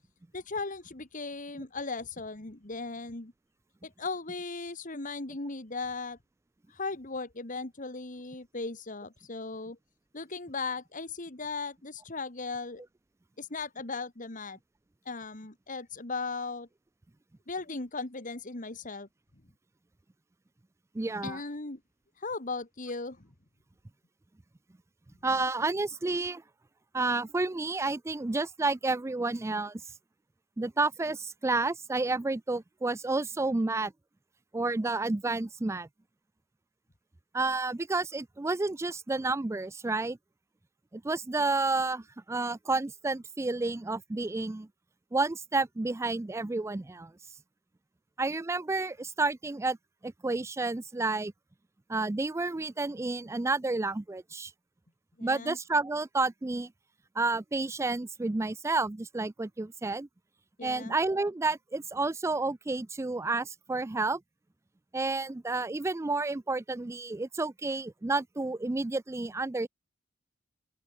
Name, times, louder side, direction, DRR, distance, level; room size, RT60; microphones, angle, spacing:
voice 1, 0.3-3.3 3.8-6.2 6.7-9.8 10.1-12.8 13.4-14.6 15.1-16.7 17.5-19.1 21.2-21.8 22.2-23.2 55.2-55.6 60.6-60.9, left 3 dB, 40° left, 2.0 m, -37 dB
voice 2, 20.9-21.4 25.2-26.4 26.9-29.8 30.6-33.9 34.5-35.9 37.3-40.2 40.9-44.7 45.1-47.1 48.2-49.8 50.0-51.3 51.9-54.5 55.2-56.7 57.2-60.1 60.6-64.2 64.9-69.7, right 3 dB, 15° right, 0.4 m, -30 dB
open air
head